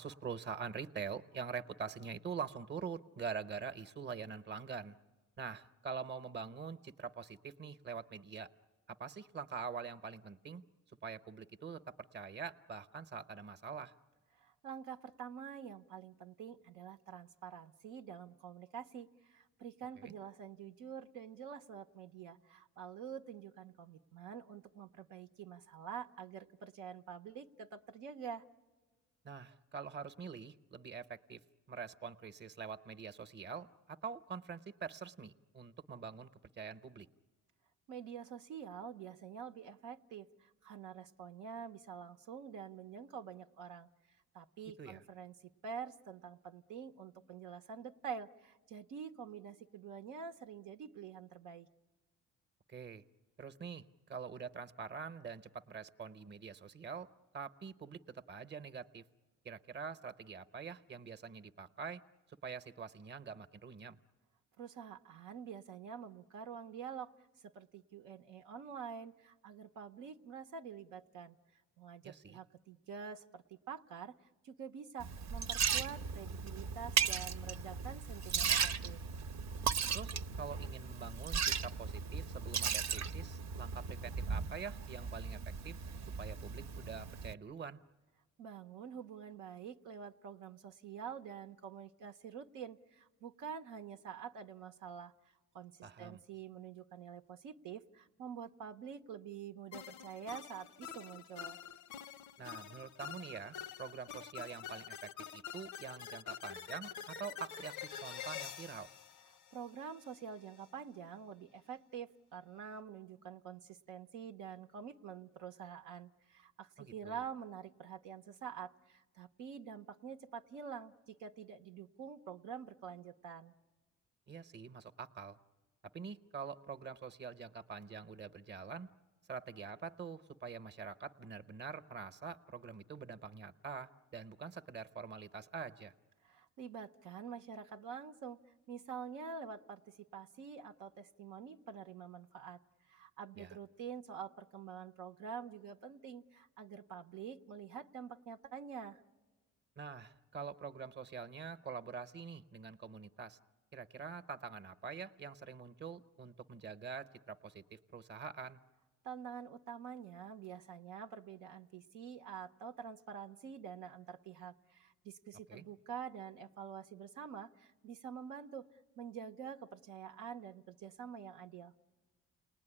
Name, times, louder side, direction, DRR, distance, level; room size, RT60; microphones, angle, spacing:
voice 1, 0.0-5.0 5.4-8.5 8.9-10.6 11.0-13.9 20.0-20.1 29.2-31.4 31.7-36.3 36.6-37.1 44.8-45.0 52.7-53.0 53.4-53.8 54.1-57.1 57.3-59.0 59.4-62.0 62.4-64.0 72.0-72.4 79.9-85.8 86.2-87.8 95.8-96.2 102.4-108.9 116.8-117.2 124.3-125.4 125.9-128.9 129.3-135.9 143.4-143.6 149.8-153.4 153.7-158.6 165.5-165.6, right 6 dB, 35° right, 12 dB, 0.9 m, -45 dB
voice 2, 14.4-28.5 37.9-43.9 44.3-45.3 45.6-51.7 64.6-67.1 67.4-71.4 71.8-74.1 74.4-79.0 88.4-95.1 95.5-101.6 109.5-123.5 136.2-138.4 138.7-142.6 142.9-149.0 159.0-168.7 169.0-171.7, right 7 dB, 90° right, 6 dB, 0.8 m, -47 dB
Liquid, 75.0-87.3, right 6 dB, 65° right, 0.9 m, -37 dB
sound 1, 99.7-110.1, left 8 dB, 90° left, 0.7 m, -47 dB
29.5 x 19.5 x 10.0 m, 1.3 s
cardioid pair, 90°, 30 cm